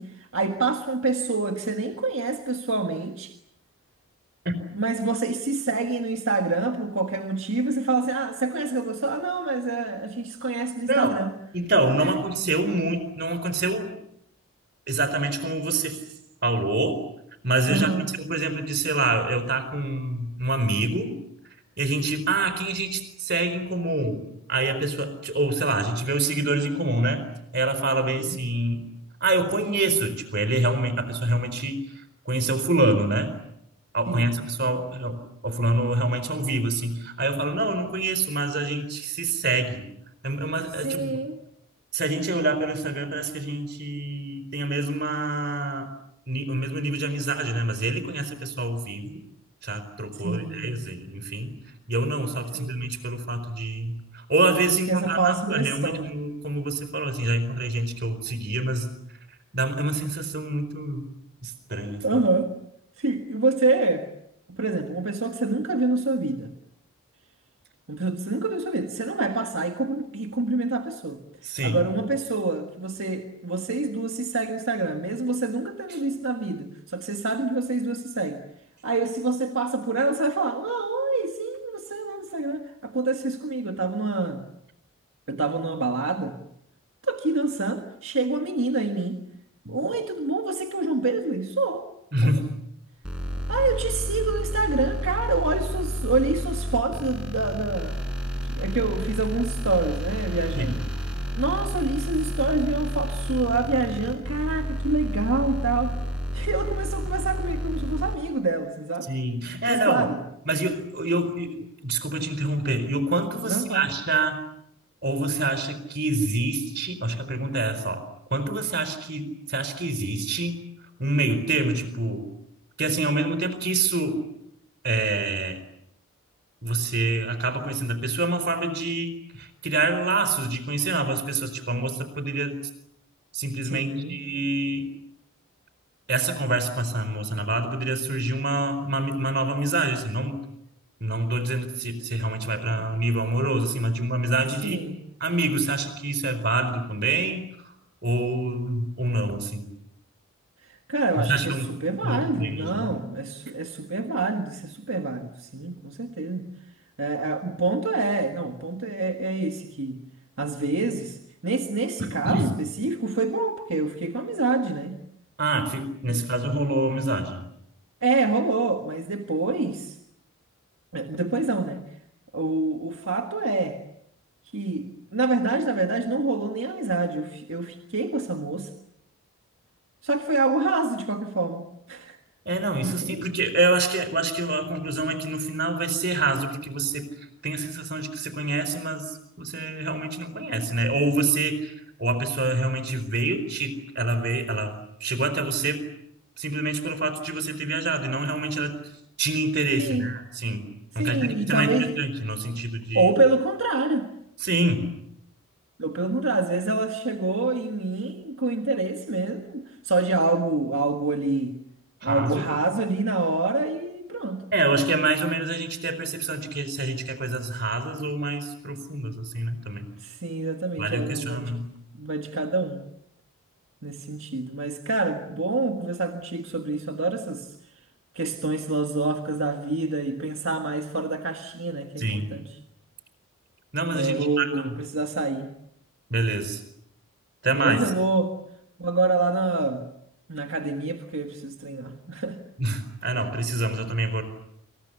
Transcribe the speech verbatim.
Aí passa uma pessoa que você nem conhece pessoalmente, mas vocês se seguem no Instagram por qualquer motivo, você fala assim, ah, você conhece aquela pessoa? Ah, não, mas é, a gente se conhece no Instagram. Não, então, não aconteceu muito, não aconteceu exatamente como você falou, mas eu já aconteceu, Aham, por exemplo, de, sei lá, eu estar com um amigo e a gente, ah, quem a gente segue em comum? Aí a pessoa, ou sei lá, a gente vê os seguidores em comum, né? Aí ela fala bem assim, ah, eu conheço, tipo, ele realmente, a pessoa realmente conheceu o fulano, né? Conhece a sim. pessoa, o fulano realmente ao vivo, assim. Aí eu falo, não, eu não conheço, mas a gente se segue. É, é uma, é, tipo, Sim. se a gente olhar pelo Instagram, parece que a gente tem a mesma, ni- o mesmo nível de amizade, né? Mas ele conhece a pessoa ao vivo, já trocou Sim. ideias, enfim. E eu não, só que simplesmente pelo fato de. Ou às vezes Que essa encontrar na rua, realmente, próxima. como, como você falou, assim, já encontrei gente que eu seguia, mas dá, é uma sensação muito estranha, assim. Aham. Sim, e você, por exemplo, uma pessoa que você nunca viu na sua vida. Uma pessoa que você nunca viu na sua vida. Você não vai passar e, cum- e cumprimentar a pessoa. Agora, Sim, uma pessoa que você, vocês duas se seguem no Instagram, mesmo você nunca tendo visto na vida, só que vocês sabem que vocês duas se seguem. Aí, se você passa por ela, você vai falar, ah, oi, sim, você lá no Instagram. Aconteceu isso comigo. Eu tava numa, eu tava numa balada, tô aqui dançando, chega uma menina em mim. Oi, tudo bom? Você que é o João Pedro? Eu falei, sou. Ah, eu te sigo no Instagram, cara. Eu olho suas, olhei suas fotos da, da- É que eu fiz alguns stories, né? Viajando. sim. Nossa, olhei suas stories, vi uma foto sua lá viajando. Caraca, que legal e tal. E ela começou a conversar comigo como se eu fosse amigo dela, assim, sabe? Sim. É, Mas claro, não. Mas eu, eu, eu- desculpa te interromper. E o quanto não, você claro. acha, ou você acha que existe, acho que a pergunta é essa, ó. Quanto você acha que, você acha que existe um meio termo, tipo, que assim, ao mesmo tempo que isso é, você acaba conhecendo a pessoa, é uma forma de criar laços, de conhecer novas pessoas. Tipo, a moça poderia Sim, simplesmente essa conversa com essa moça na balada poderia surgir uma, uma, uma nova amizade, assim, não, não tô dizendo que se, se realmente vai para um nível amoroso, assim, mas de uma amizade de sim. amigos. Você acha que isso é válido também? Ou, ou não, assim? Cara, eu Você acho acha que é que é um, super um válido. extremos, né? Não, é, su- é super válido, isso é super válido, sim, com certeza. É, é, o ponto é, não, o ponto é, é esse que, às vezes, nesse, nesse caso específico, foi bom, porque eu fiquei com amizade, né? Ah, fi- nesse caso rolou amizade. É, rolou, mas depois, é, depois não, né? O, o fato é que, na verdade, na verdade, não rolou nem amizade. Eu, fi- eu fiquei com essa moça, só que foi algo raso de qualquer forma. É, não, isso sim, porque eu acho que, eu acho que a conclusão é que no final vai ser raso, porque você tem a sensação de que você conhece, mas você realmente não conhece, né? Ou você, ou a pessoa realmente veio, te, ela veio, ela chegou até você simplesmente pelo fato de você ter viajado, e não realmente ela tinha interesse, né? Sim, Sim, não quer dizer sim, que e você não é talvez, interessante, no sentido ou de, pelo contrário. sim, Eu pelo contrário, às vezes ela chegou em mim com interesse mesmo, só de algo, algo ali, algo raso. raso ali na hora e pronto. É, eu acho que é mais ou menos a gente ter a percepção de que se a gente quer coisas rasas ou mais profundas, assim, né? Também. Sim, exatamente, Vale o é, vai de, questionamento. vai de cada um nesse sentido. Mas, cara, bom conversar contigo sobre isso. Eu adoro essas questões filosóficas da vida e pensar mais fora da caixinha, né, que é Sim. importante. Não, mas a É, eu gente vou, vou marca. precisar sair. Beleza. Até Beleza? mais. Vou, vou agora lá na, na academia porque eu preciso treinar. Ah, não, precisamos. Eu também vou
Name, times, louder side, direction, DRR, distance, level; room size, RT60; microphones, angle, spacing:
voice 1, 0.0-3.3 4.7-11.3 12.0-12.1 17.7-18.1 28.2-28.4 34.1-34.3 40.8-41.4 50.1-50.8 52.5-52.8 54.7-56.2 62.0-62.5 63.0-64.1 64.5-66.5 67.9-71.2 71.6-78.4 78.8-84.4 85.3-86.4 87.0-89.2 89.6-91.9 92.2-92.3 93.5-98.0 98.4-100.8 101.3-106.0 106.3-109.1 109.7-110.2 113.4-113.9 133.6-134.2 142.8-142.9 144.6-145.0 150.6-156.5 157.0-160.0 160.4-165.0 166.1-166.2 168.0-170.0 170.9-171.8 172.3-173.8 174.5-178.7 180.0-182.2 182.8-183.3 199.8-200.1 201.0-201.9 202.9-204.1 205.8-211.6 212.0-214.4 220.0-221.5 221.9-222.9 223.8-227.5 228.1-232.6 233.9-235.5 237.5-238.3 238.8-239.9 240.3-242.4, right 3 dB, 70° right, 5 dB, 1.7 m, -26 dB
voice 2, 11.5-13.9 14.9-16.0 16.4-17.0 17.4-21.2 21.8-27.3 27.5-28.9 29.2-31.8 32.3-33.3 33.9-39.9 40.2-41.2 41.9-45.9 46.3-49.2 49.6-51.6 51.9-58.9 59.5-61.1 61.4-62.0 71.4-71.8 92.1-92.5 100.5-100.8 109.1-110.1 110.5-114.4 115.0-118.1 118.3-120.7 121.0-122.3 122.8-124.2 124.8-125.6 126.6-132.6 133.3-134.9 136.1-140.4 141.0-144.8 145.2-147.7 148.0-149.7 151.2-153.1 162.0-162.5 165.4-167.4 182.4-187.1 187.4-191.7 192.0-194.7 195.0-195.8 196.4-198.8 199.2-200.6 200.9-203.1 204.4-204.9 212.0-212.5 214.5-219.9 220.8-221.7 232.0-232.3 233.7-234.8 236.1-236.6 237.4-237.9 242.6-244.2, right 2 dB, 50° right, 12 dB, 4.5 m, -26 dB
sound 1, 93.0-108.1, equal, 5° right, 5.6 m, -30 dB
29.0 x 28.0 x 7.0 m, 0.75 s
head